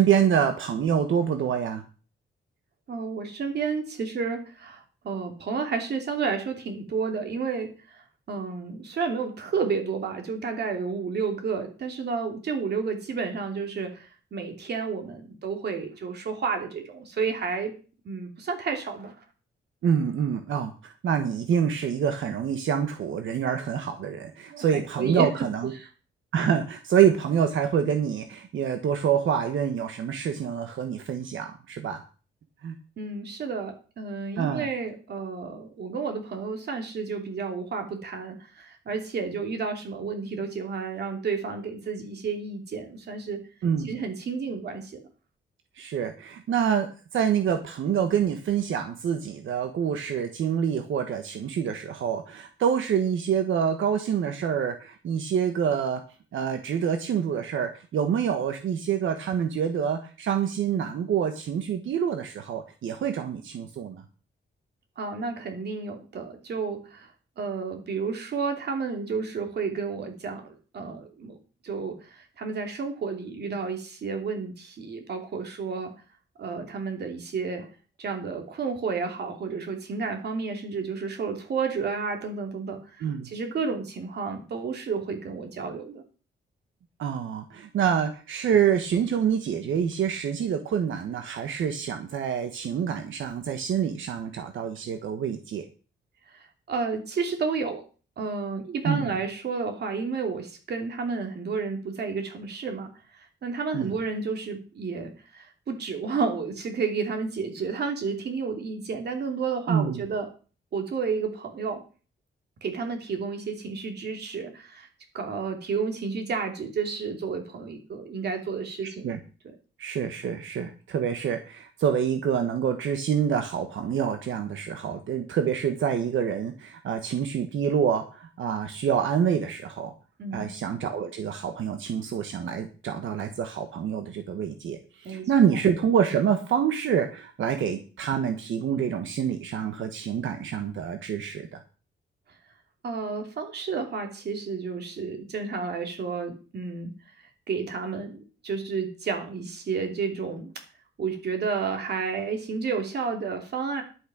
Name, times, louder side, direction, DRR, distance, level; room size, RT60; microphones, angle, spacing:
voice 1, 0.0-1.8 19.8-25.7 26.3-32.0 32.6-32.7 34.4-34.7 43.6-44.0 45.8-56.0 56.3-64.0 83.0-83.3 87.0-95.6 98.8-99.1 103.7-103.9 109.7-110.0 119.0-119.2 119.8-129.9 130.3-141.5, right 8 dB, 90° right, 7 dB, 1.2 m, -26 dB
voice 2, 2.9-17.8 18.0-19.1 24.5-24.7 25.0-25.3 25.8-25.9 33.0-43.4 43.8-45.0 65.0-67.1 67.4-71.4 71.6-75.9 76.4-77.7 78.0-86.0 96.3-97.8 98.2-102.9 103.2-110.3 110.7-111.8 112.6-114.9 115.1-119.1 119.4-119.5 130.2-130.5 135.0-135.3 142.8-146.9 147.5-150.5 151.0-153.8, right 5 dB, 60° right, 5 dB, 3.0 m, -31 dB
11.5 x 8.6 x 6.1 m, 0.36 s
wide cardioid pair, 160°, 20 cm